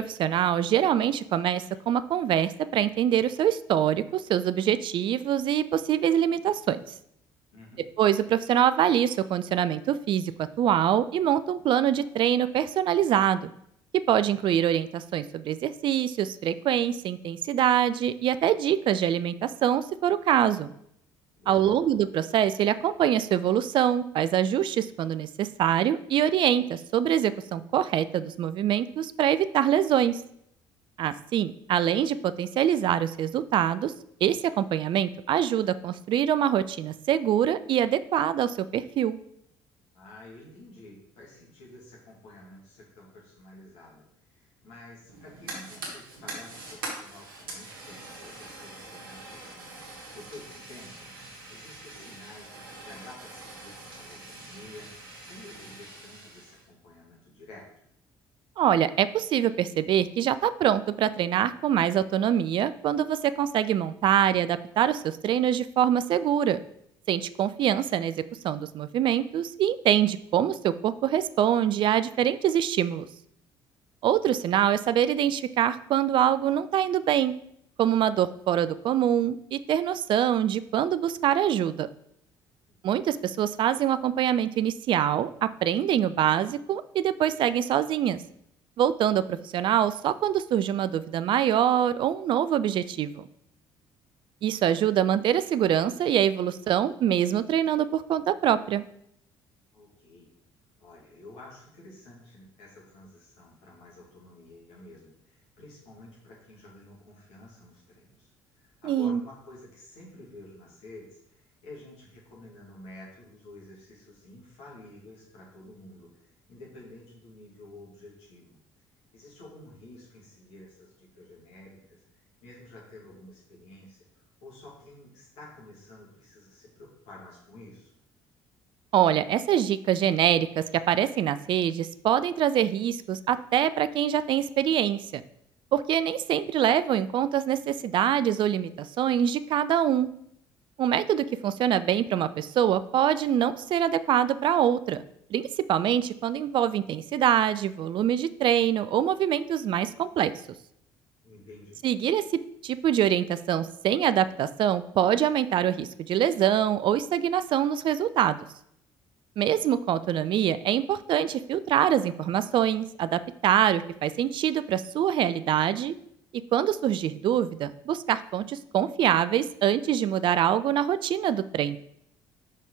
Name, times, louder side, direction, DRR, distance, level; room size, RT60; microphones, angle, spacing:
voice 1, 0.0-6.9 8.0-10.3 10.6-13.5 14.1-20.7 21.5-30.2 31.0-33.9 34.2-39.2 58.6-66.6 67.1-73.1 74.0-77.3 77.8-81.9 82.8-88.2 88.8-93.3 94.4-98.8 108.8-109.2 128.9-135.2 135.7-140.1 140.8-145.0 145.3-150.3 151.8-152.2 152.6-158.4 159.4-166.0 166.5-171.8, right 10 dB, 45° right, 14 dB, 0.4 m, -24 dB
voice 2, 21.4-21.9 39.9-49.9 50.1-57.7 82.7-82.8 99.7-100.3 100.8-118.6 119.1-127.9 151.2-151.8, left 2 dB, 60° left, -4 dB, 2.3 m, -50 dB
Fire, 45.1-56.6, right 2 dB, 80° right, 1.3 m, -43 dB
5.2 x 4.1 x 4.7 m, 0.73 s
figure-of-eight pair, 50°, 12 cm